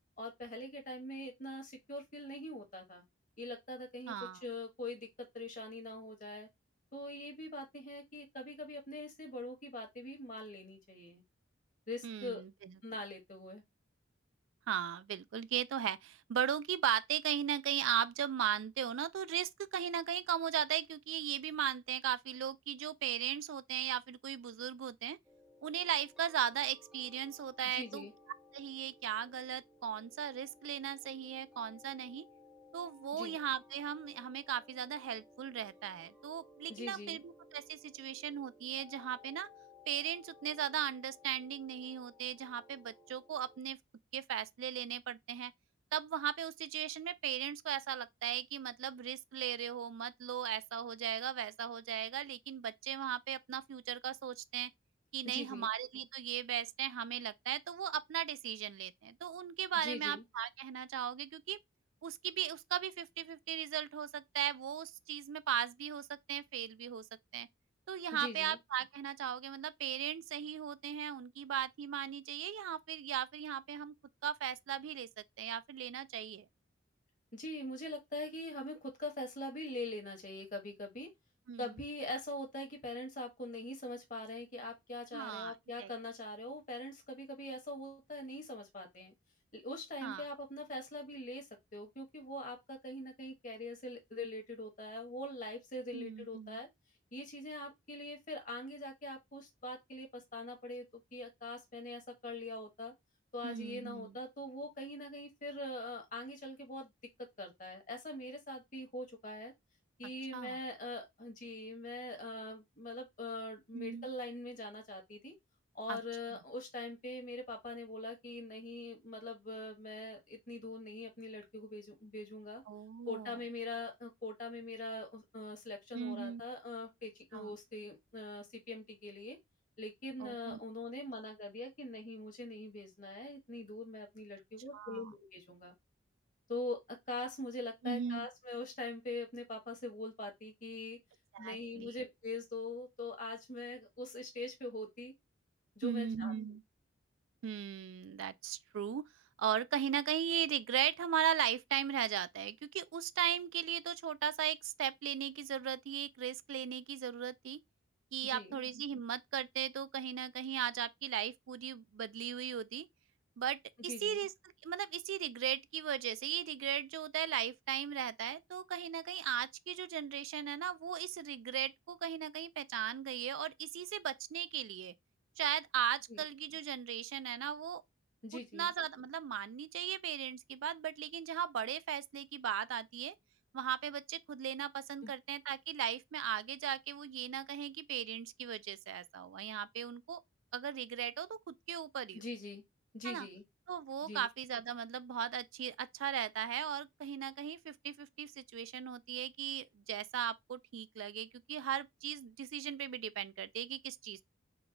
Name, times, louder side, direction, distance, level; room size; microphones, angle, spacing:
voice 1, 0.2-3.0 3.4-6.5 6.9-11.2 11.9-12.4 12.8-13.6 27.7-28.1 33.1-33.4 36.7-37.2 55.2-55.7 59.7-60.2 68.1-68.6 77.3-81.1 81.6-89.1 89.5-96.7 97.1-102.9 103.3-106.9 107.2-109.5 110.0-115.3 115.7-122.6 123.1-129.4 129.8-135.7 136.5-141.0 141.4-145.1 145.8-146.3 158.2-158.6 163.8-164.2 176.1-176.2 178.2-178.7 185.0-185.1 192.1-192.6 192.9-193.4 194.0-194.3, left 1 dB, 40° left, 1.1 m, -43 dB
voice 2, 4.1-4.4 12.0-12.7 14.7-25.2 25.6-28.1 28.5-32.2 32.7-39.5 39.9-43.8 44.1-45.5 45.9-54.7 55.1-61.6 62.0-67.0 67.3-67.5 67.9-73.9 74.2-76.5 81.5-81.6 85.1-85.5 85.8-85.9 90.0-90.2 95.9-96.6 103.4-104.1 110.3-110.6 113.7-114.1 115.9-116.0 122.7-123.3 125.9-126.4 127.3-127.5 130.2-130.6 134.7-135.1 137.8-138.3 141.3-141.9 145.8-146.6 147.4-149.0 149.4-157.6 158.1-162.9 163.4-164.3 164.6-174.9 175.4-177.8 178.5-183.1 183.5-190.2 190.5-192.2 193.0-193.3 193.7-204.2, right 9 dB, 85° right, 0.3 m, -37 dB
sound 1, 25.2-43.6, left 3 dB, 5° right, 0.4 m, -60 dB
3.9 x 2.3 x 3.7 m
head